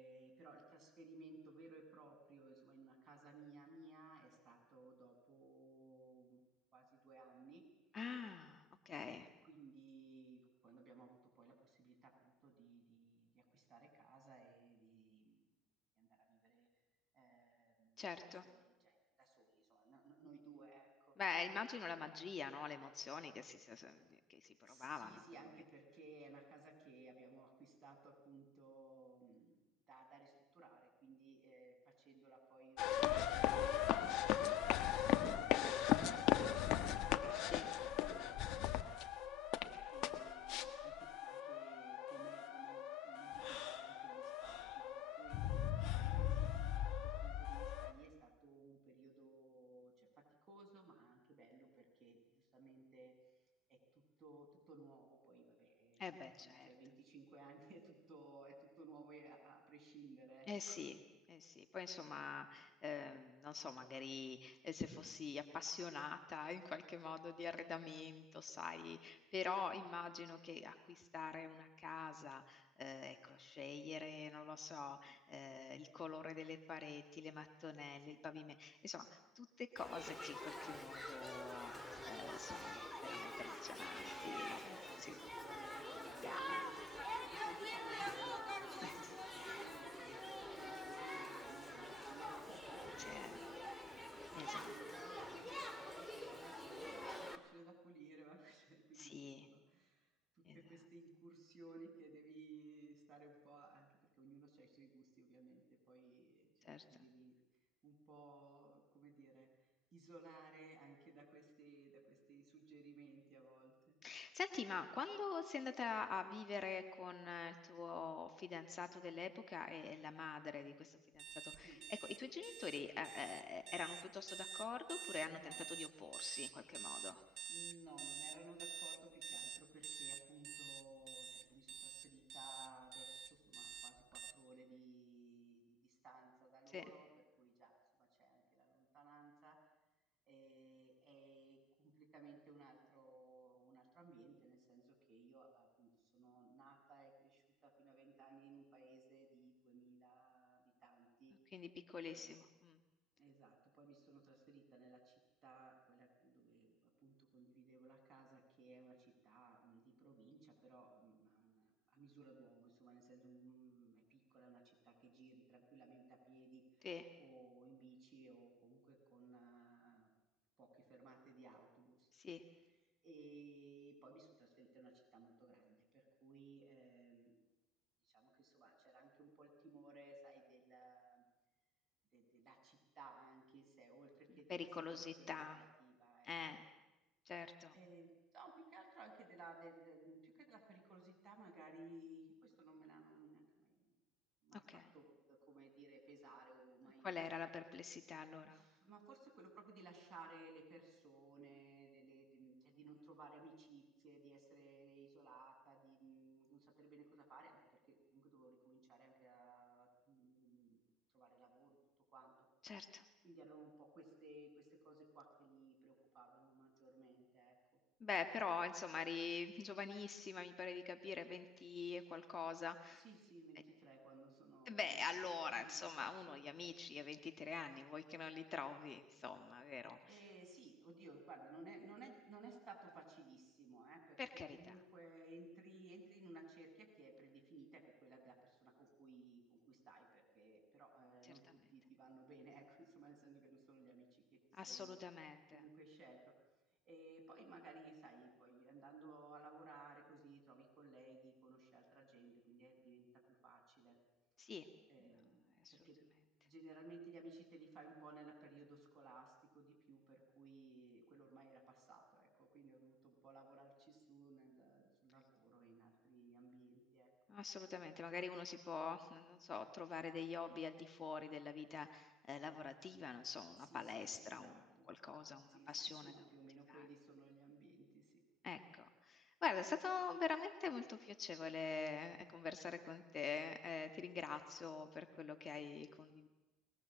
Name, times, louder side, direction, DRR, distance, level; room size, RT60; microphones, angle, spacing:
voice 1, 0.0-6.4 6.7-7.6 9.4-15.5 16.0-16.7 17.1-21.1 24.6-34.7 35.1-38.6 39.9-45.4 45.9-50.1 50.5-53.1 53.7-53.8 54.2-60.8 78.1-78.2 84.5-100.1 100.3-103.9 104.2-107.4 107.8-109.5 109.9-114.0 121.6-121.8 125.3-125.6 126.9-137.1 137.4-139.6 140.3-151.3 152.0-152.3 153.2-166.8 167.2-170.1 170.6-172.1 173.0-177.4 178.0-181.2 182.1-184.7 185.2-186.6 187.7-194.0 194.4-194.6 194.9-197.2 198.4-207.6 207.9-210.8 211.1-211.8 212.1-212.3 213.2-217.5 222.9-226.4 230.1-234.2 234.5-244.9 245.5-246.2 246.8-254.0 254.9-256.0 256.4-267.1 273.6-274.9 275.2-278.1, right 3 dB, 35° right, 0 dB, 7.8 m, -60 dB
voice 2, 7.9-9.3 18.0-18.4 21.2-24.0 24.3-25.2 37.5-37.7 56.0-56.7 60.5-60.9 61.3-84.6 85.0-85.1 86.2-86.3 88.8-88.9 93.1-93.3 94.4-94.7 99.0-99.5 100.5-100.6 106.7-106.8 114.0-127.2 136.7-136.8 151.5-152.8 166.8-167.1 172.1-172.4 184.5-185.6 186.2-186.6 187.3-187.7 194.5-194.9 197.0-198.6 212.6-213.0 218.0-223.0 224.7-230.0 234.2-234.6 244.6-245.6 254.4-254.7 255.6-255.8 267.3-274.6 274.9-276.1 278.4-286.3, left 5 dB, 35° left, 7 dB, 1.7 m, -46 dB
sound 1, 32.8-47.9, left 11 dB, 70° left, 1.5 m, -39 dB
Shout / Human group actions, 79.8-97.4, left 1 dB, 5° left, 2.1 m, -48 dB
sound 2, 121.2-134.3, right 9 dB, 60° right, 1.2 m, -49 dB
24.0 x 20.5 x 7.7 m, 1.0 s
supercardioid pair, 110°, 0 cm